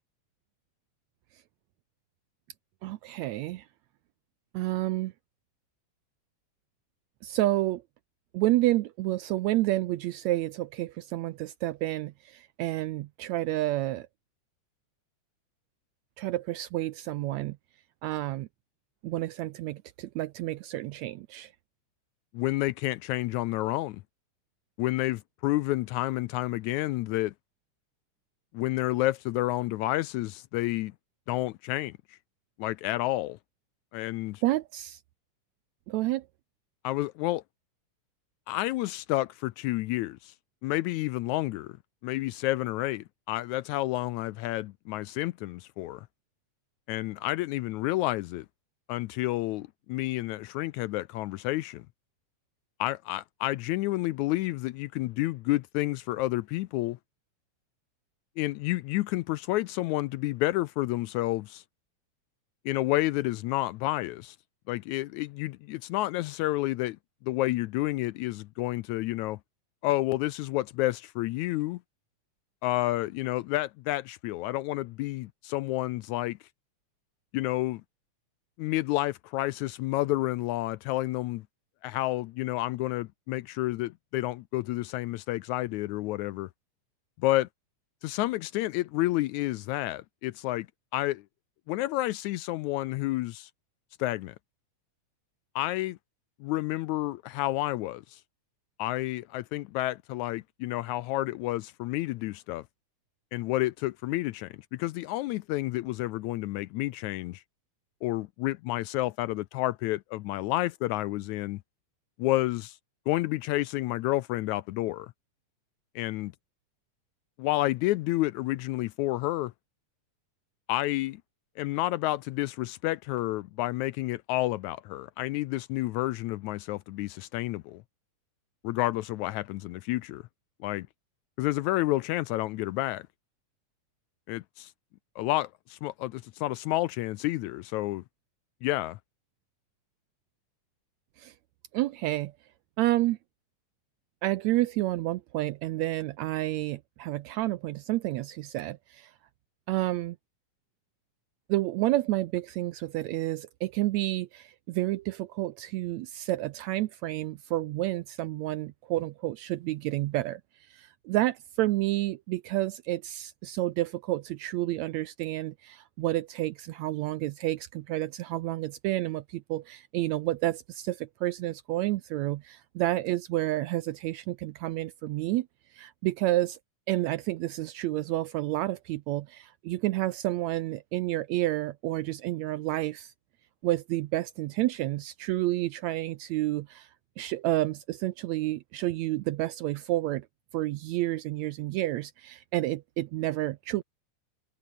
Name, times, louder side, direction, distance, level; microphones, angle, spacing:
voice 1, 2.8-3.7 4.5-5.1 7.2-7.8 8.3-14.1 16.2-17.6 18.0-18.5 19.0-21.5 34.4-35.0 35.9-36.3 141.2-141.3 141.7-142.3 142.8-143.2 144.2-149.1 149.7-150.2 151.5-160.4 160.7-175.5 175.7-176.6 176.9-183.1 183.6-186.9 187.2-190.3 190.5-193.8, right 16 dB, 80° right, 1.6 m, -30 dB
voice 2, 22.3-24.0 24.8-27.3 28.5-30.9 31.3-31.9 32.6-33.4 33.9-34.4 36.8-37.4 38.5-40.3 40.6-41.8 42.0-46.1 46.9-48.5 48.9-51.9 52.8-57.0 58.4-61.6 62.6-64.4 64.7-67.0 67.2-69.4 69.8-71.8 72.6-76.4 77.3-77.8 78.6-81.4 81.8-86.5 87.2-87.5 88.0-90.7 90.9-91.2 91.7-93.5 94.0-94.3 95.5-96.0 96.4-98.2 98.8-102.6 103.3-107.4 108.0-111.6 112.2-112.8 113.1-115.1 115.9-116.3 117.4-119.5 120.7-121.2 121.6-127.8 128.6-130.2 130.6-130.9 131.4-133.1 134.3-134.7 135.2-138.0 138.6-139.0, left 17 dB, 80° left, 1.8 m, -30 dB
omnidirectional pair, 3.7 m